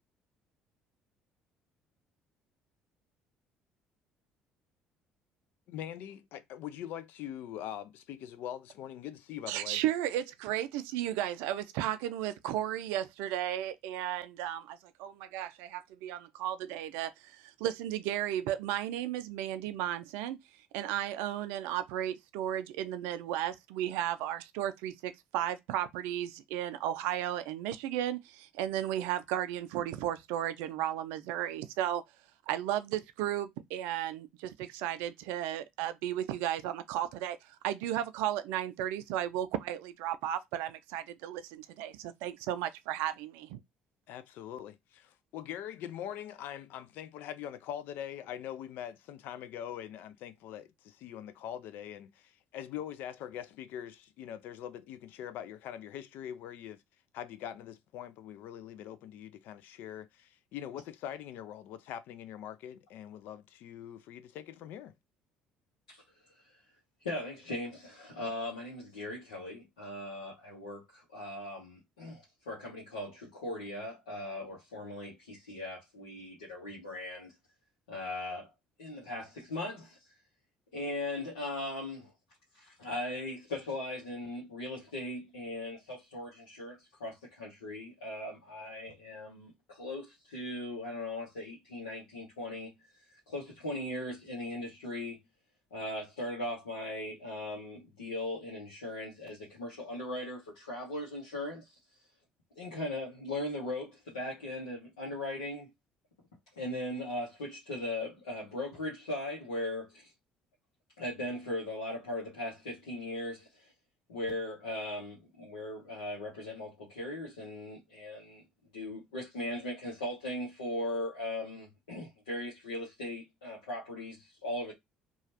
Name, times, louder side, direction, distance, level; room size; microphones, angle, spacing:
voice 1, 5.7-9.8 44.1-56.8 57.1-64.9, left 10 dB, 60° left, 0.3 m, -43 dB
voice 2, 9.5-20.4 20.7-32.0 32.5-37.4 37.6-43.6, right 12 dB, 70° right, 0.4 m, -34 dB
voice 3, 67.0-77.3 77.9-78.5 78.8-80.0 80.7-82.1 82.5-92.8 93.1-95.2 95.7-101.8 102.6-105.7 106.6-110.1 111.0-113.7 114.1-118.4 118.7-124.7, left 1 dB, 80° left, 0.9 m, -39 dB
2.9 x 2.4 x 2.8 m
hypercardioid pair, 55°, 4 cm